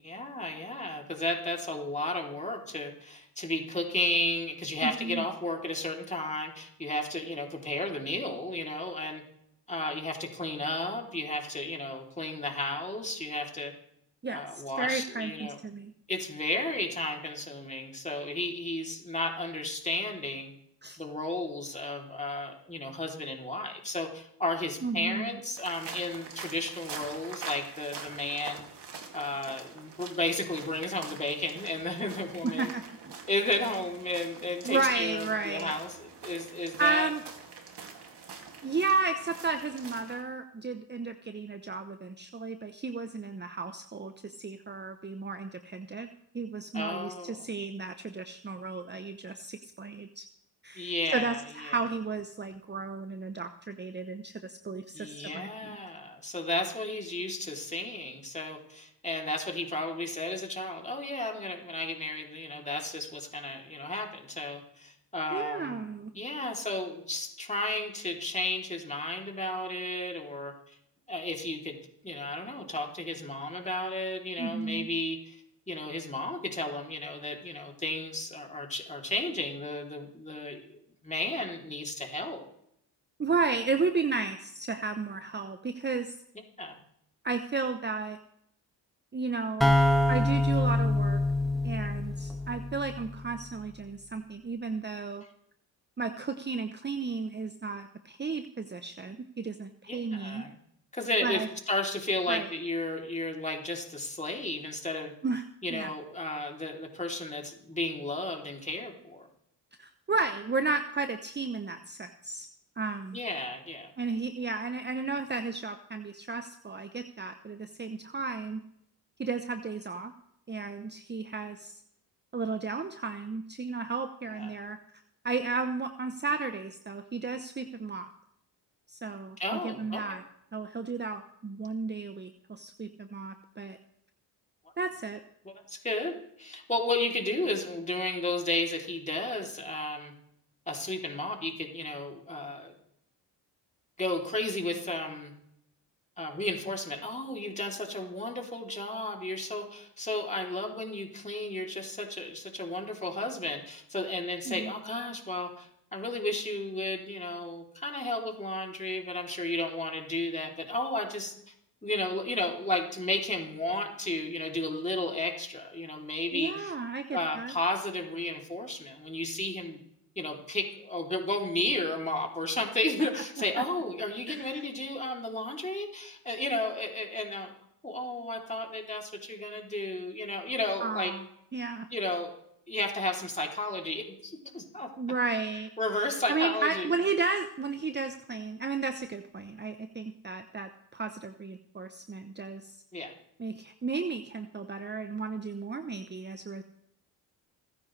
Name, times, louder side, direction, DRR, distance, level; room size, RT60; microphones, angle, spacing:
voice 1, 0.0-9.2 9.7-13.7 14.3-15.6 16.1-20.5 21.0-28.6 29.1-32.7 33.3-37.1 46.7-47.4 50.7-51.7 54.9-65.8 66.1-70.7 71.1-71.8 72.0-75.4 75.7-80.7 81.0-82.4 86.6-86.8 99.9-100.6 100.9-105.1 105.6-109.3 113.1-113.9 129.4-130.2 135.4-136.1 136.4-140.1 140.7-142.7 144.0-145.3 146.2-161.5 161.8-166.8 167.1-169.8 170.2-177.5 177.8-181.1 181.9-182.3 182.7-184.9 185.8-186.9 192.9-193.1, left 1 dB, 15° left, 2 dB, 3.1 m, -33 dB
voice 2, 4.8-5.2 14.2-15.9 20.8-21.0 24.8-25.4 32.4-33.1 34.6-35.7 36.8-37.2 38.6-46.1 46.3-50.3 50.6-55.8 65.3-66.1 74.4-74.9 83.2-86.2 87.2-88.2 89.1-89.8 90.1-91.2 91.6-95.2 96.0-100.4 101.2-101.5 102.3-102.5 105.2-105.4 105.7-105.9 109.8-112.5 112.8-113.2 114.0-118.6 119.2-120.1 120.5-121.7 122.3-124.8 125.2-128.1 128.9-130.2 130.5-133.8 134.8-135.2 154.5-154.7 166.3-167.5 173.6-173.7 174.3-174.6 180.8-181.2 181.5-181.9 185.0-185.7 186.3-192.8 193.4-196.6, right 4 dB, 25° right, 9 dB, 0.8 m, -33 dB
sound 1, 25.6-40.2, right 5 dB, 65° right, 2.5 m, -45 dB
sound 2, 89.6-93.3, left 1 dB, ahead, 1.6 m, -26 dB
28.0 x 10.0 x 3.3 m, 0.73 s
cardioid pair, 65°, 45 cm